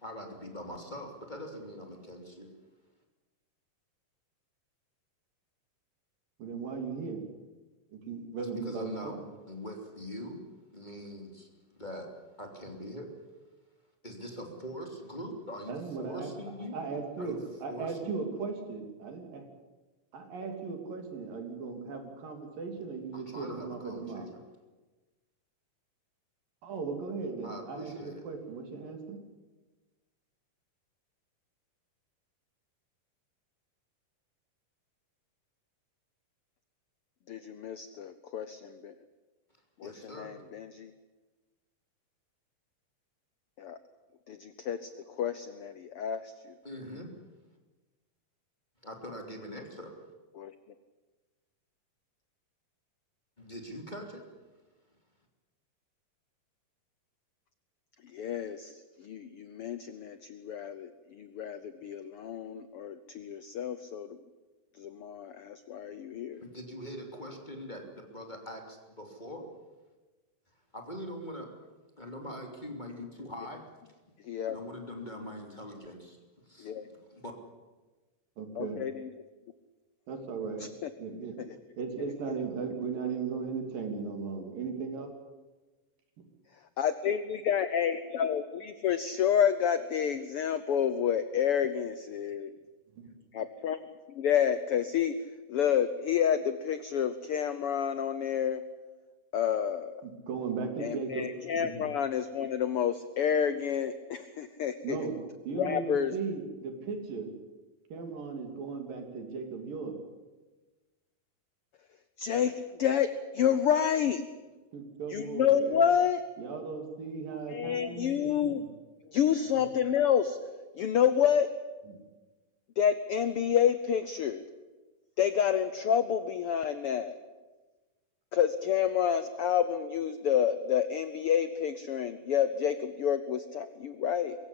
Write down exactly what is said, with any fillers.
I'd rather be by myself, but that doesn't mean I'm against you. Well, then why are you here? If you because I know with you means that I can't be here. Is this a forced group? Are you forcing me? I asked you. I asked you a question. I didn't. Ask, I asked you a question. Are you gonna have a conversation, or you I'm just trying to have a conversation? Oh, well, go ahead then. I, I asked you a question. What's your answer? Did you miss the question, Ben? What's yes, your sir. name, Benji? Yeah. Did you catch the question that he asked you? Mm-hmm. I thought I gave an answer. What? Did you catch it? Yes. You you mentioned that you rather you rather be alone or to yourself. So the Zamal asked, "Why are you here?" Did you hear the question that the brother asked before? I really don't want to. I know my I Q might be too high. Yeah. I don't want to dumb down my intelligence. Yeah. But okay. okay. That's all right. it, it, it's it's not even, we're not even going to entertain it no longer. Anything else? I think we got hey yo, we for sure got the example of what arrogance is. I promise you that, cause he look, he had the picture of Cameron on there. Uh, Going back to and, and Cameron is one of the most arrogant no, you rappers. Don't even see the picture. Cameron is going back to Jacob York. Jake, that you're right. You know what? Y'all don't see how it and you you something else. You know what? That N B A picture, they got in trouble behind that. Cause Cameron's album used the the N B A picture and yep, Jacob York was top. You right.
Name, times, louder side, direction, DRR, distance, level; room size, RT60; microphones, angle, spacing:
voice 1, 0.0-2.5 8.4-9.1 9.5-10.4 10.7-12.1 12.4-13.1 14.0-16.8 17.2-17.4 17.6-18.3 23.1-24.3 27.4-28.3 39.8-40.3 46.6-47.1 48.8-49.9 53.4-54.3 66.4-69.5 70.7-71.5 72.0-73.7 74.5-76.2 76.4-77.3, equal, 15° left, 2 dB, 2.8 m, -42 dB
voice 2, 6.4-7.2 7.9-9.2 15.7-16.4 16.7-19.4 20.1-24.3 26.6-29.2 78.4-78.8 80.1-80.7 81.0-81.4 81.8-85.1 100.0-101.8 104.8-105.1 105.5-107.3 107.9-110.0 114.7-115.8 116.4-118.7 119.5-119.6, right 5 dB, 85° right, 4 dB, 4.7 m, -37 dB
voice 3, 37.3-38.9 39.8-40.9 43.6-43.8 44.3-46.5 50.4-50.5 58.0-64.2 64.8-66.4 74.2-74.6 76.6-76.9 78.5-79.1 80.6-80.9 81.4-81.5 82.0-82.4 86.8-88.4 88.8-92.5 93.4-93.8 94.2-95.1 95.5-98.6 99.3-100.0 100.8-105.0 105.5-106.1 112.2-113.1 113.3-114.3 115.1-116.2 117.5-118.6 119.1-120.4 120.8-121.5 122.8-124.5 125.2-127.2 128.3-134.4, left 8 dB, 85° left, 12 dB, 1.2 m, -29 dB
22.5 x 16.0 x 10.0 m, 1.2 s
omnidirectional pair, 3.8 m